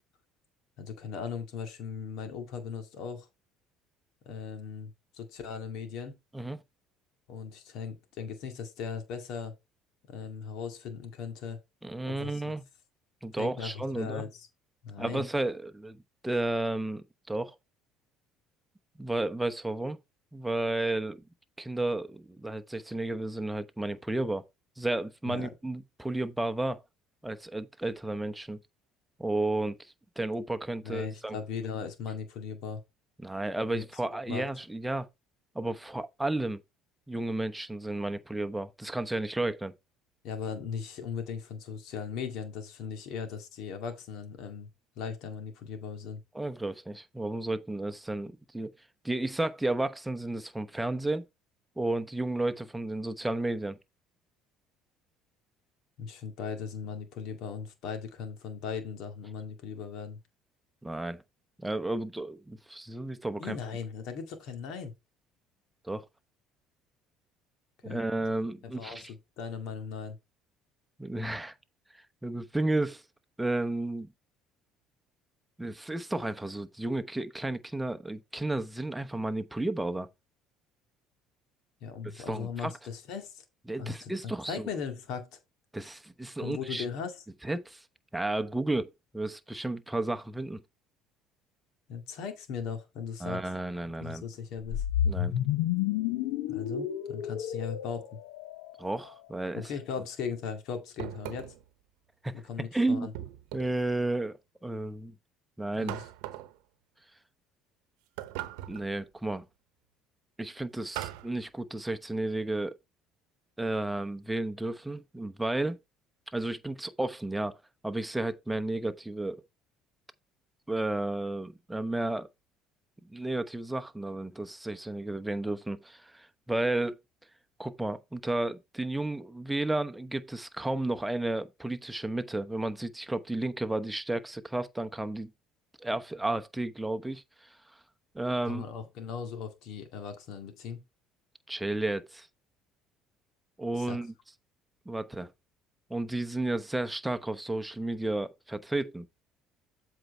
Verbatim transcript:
Also keine Ahnung, zum Beispiel mein Opa benutzt auch ähm, soziale Medien und ich denke denk jetzt nicht, dass der es besser ähm, herausfinden könnte, ob was eine Mhm. Doch, Fake-Nachricht schon, wäre oder? als Aber es nein. halt, ähm, doch, weil, weißt du warum? Weil Kinder, halt sechzehn-Jährige sind halt manipulierbar. Sehr Ja, manipulierbarer als äl ältere Menschen. Und dein Opa könnte nee, ich sagen, glaube, jeder ist manipulierbar. nein, aber ich, Jetzt vor, ja, mal, ja, aber vor allem junge Menschen sind manipulierbar. Das kannst du ja nicht leugnen. ja, aber nicht unbedingt von sozialen Medien. Das finde ich eher, dass die Erwachsenen ähm, leichter manipulierbar sind. Oh, glaube ich nicht. Warum sollten es denn die, die, ich sag, die Erwachsenen sind es vom Fernsehen und die jungen Leute von den sozialen Medien. Ich finde, beide sind manipulierbar und beide können von beiden Sachen manipulierbar werden. Nein. Ja, aber du- das ist aber Wie kein Problem. nein? Da gibt's doch kein Nein. Doch. Okay, Ähm, einfach aus so deiner Meinung nein. das Ding ist, ähm, es ist doch einfach so, die junge, Ki kleine Kinder, Kinder sind einfach manipulierbar, oder? Ja, Das und ist doch ein woran machst du Fakt. das fest? Ja, das Also, ist dann doch zeig mir so. den Fakt, Das ist ein von wo du den hast. Gesetz. Ja, Google, du wirst bestimmt ein paar Sachen finden. Dann zeig's mir doch, wenn du sagst, Nein, nein, nein, dass du so nein. sicher bist. Nein. Also, dann kannst du nicht einfach behaupten. Doch, weil Okay, es. ich glaube das Gegenteil. Ich glaube das Gegenteil. Und jetzt? Wir kommen nicht voran. Äh, ähm, nein. Los. Nee, guck mal. Ich finde es nicht gut, dass sechzehn-Jährige ähm, wählen dürfen, weil, also ich bin zu offen, ja, aber ich sehe halt mehr negative, äh, ja, mehr negative Sachen darin, dass sechzehn-Jährige wählen dürfen. Weil, guck mal, unter den jungen Wählern gibt es kaum noch eine politische Mitte. Wenn man sieht, ich glaube, die Linke war die stärkste Kraft, dann kam die AfD, glaube ich. Kann man Ähm, auch genauso auf die Erwachsenen beziehen. chill jetzt. Ich Und sag's. warte. Und die sind ja sehr stark auf Social Media vertreten.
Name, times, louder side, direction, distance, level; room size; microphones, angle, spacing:
voice 1, 0.8-3.3 4.3-6.1 7.3-9.5 10.1-11.6 12.0-12.5 13.3-14.5 14.8-15.2 25.2-25.5 30.8-32.8 33.7-33.8 34.3-34.5 40.2-44.7 45.0-46.2 56.0-60.2 63.4-64.9 67.8-68.3 68.6-70.2 81.8-83.4 83.8-84.1 84.5-85.4 86.4-87.2 91.9-93.4 94.0-94.8 96.5-98.2 99.5-101.5 102.3-103.1 105.8-106.0 138.5-140.8 143.8-144.0, left 6 dB, 70° left, 2.1 m, -38 dB
voice 2, 11.8-12.6 13.2-14.2 15.0-16.0 16.2-17.5 19.0-20.0 20.3-21.2 21.6-24.4 24.8-26.8 27.2-28.6 29.2-29.8 30.2-31.4 33.2-35.1 35.5-36.6 37.1-39.7 46.3-48.7 49.0-51.2 51.8-53.8 60.8-61.2 61.6-63.6 65.8-66.0 67.8-69.1 71.0-71.5 72.2-73.0 73.4-74.1 75.6-80.1 82.1-82.7 83.7-84.7 85.7-86.9 87.4-87.8 88.1-90.6 93.2-94.2 95.0-95.3 98.8-99.6 102.2-102.3 102.7-103.1 103.5-105.1 105.6-105.9 108.7-109.4 110.4-112.8 113.6-115.8 116.3-117.6 117.8-119.4 120.7-122.3 123.0-127.0 127.6-135.3 135.8-137.6 138.1-138.6 141.5-142.3 143.6-144.1 144.9-145.3 145.9-149.1, right 2 dB, 10° right, 0.9 m, -32 dB
sound 1, 94.7-98.9, left 10 dB, 85° left, 1.0 m, -30 dB
sound 2, 101.0-101.7 103.1-103.9 105.9-106.6 108.2-108.9 111.0-111.4, right 14 dB, 85° right, 0.9 m, -39 dB
7.8 x 4.5 x 4.3 m
supercardioid pair, 95°, 0 cm